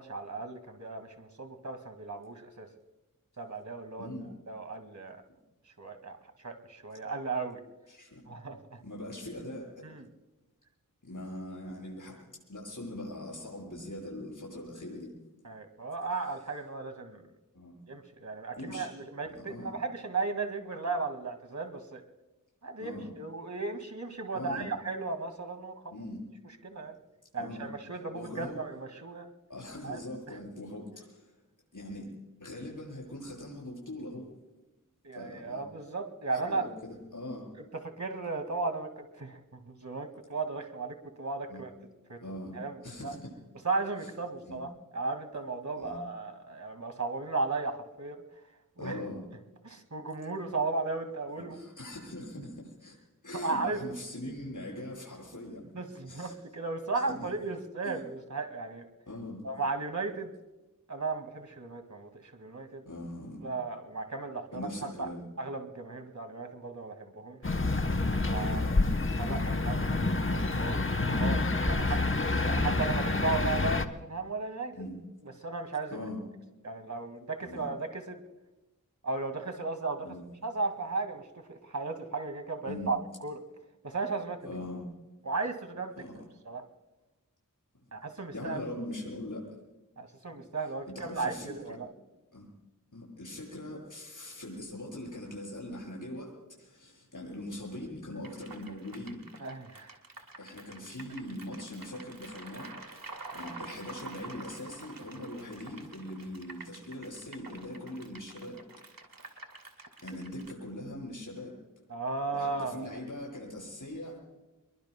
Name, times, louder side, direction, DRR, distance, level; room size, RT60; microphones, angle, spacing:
voice 1, 0.0-2.7 3.4-4.1 4.5-5.2 5.8-7.6 8.3-8.8 9.8-10.1 15.4-17.2 17.9-22.0 22.6-25.7 26.6-26.9 27.3-29.3 29.8-30.0 30.3-30.4 35.0-36.7 37.7-39.4 39.7-41.7 42.1-42.2 42.5-43.1 43.6-48.2 48.8-48.9 49.6-51.6 53.4-53.8 55.7-58.8 59.4-60.3 60.9-62.8 63.4-64.7 65.0-65.1 65.4-67.4 68.3-68.6 69.2-70.8 71.1-71.4 71.6-72.0 72.4-74.7 75.2-76.1 76.6-78.2 79.0-80.1 80.4-81.2 81.5-83.4 83.8-84.4 85.2-85.9 86.5-86.6 87.9-88.6 90.0-91.9 99.4-100.0 111.9-113.0, right 3 dB, 60° right, 7 dB, 2.1 m, -35 dB
voice 2, 4.0-4.3 7.9-8.2 8.8-9.8 11.0-15.1 17.5-17.8 18.6-18.9 19.2-19.7 22.8-23.1 24.3-24.7 25.9-26.2 27.4-27.7 28.1-28.6 29.5-31.4 31.7-32.1 32.4-34.3 35.1-35.6 36.3-37.5 41.5-41.6 42.2-42.6 42.8-43.3 44.0-44.1 44.4-44.6 45.8-46.0 48.8-49.2 51.5-53.0 53.2-55.7 56.1-56.3 57.1-57.3 57.8-58.0 59.1-59.4 62.8-63.4 64.5-65.2 68.4-68.8 71.9-72.0 74.7-75.0 75.9-76.2 77.4-77.7 80.0-80.2 82.6-82.9 84.4-84.8 86.0-86.1 88.3-89.5 90.9-91.5 92.3-92.5 92.9-99.2 100.4-103.0 103.3-108.7 110.0-111.6 112.3-114.2, left 1 dB, 65° left, -4 dB, 7.9 m, -41 dB
sound 1, 67.4-73.9, left 3 dB, 40° left, 1.0 m, -28 dB
sound 2, 67.9-73.0, left 1 dB, 10° left, 5.0 m, -42 dB
sound 3, 98.2-110.5, right 3 dB, 90° right, 2.3 m, -48 dB
26.5 x 22.5 x 2.3 m, 1.1 s
wide cardioid pair, 50°, 33 cm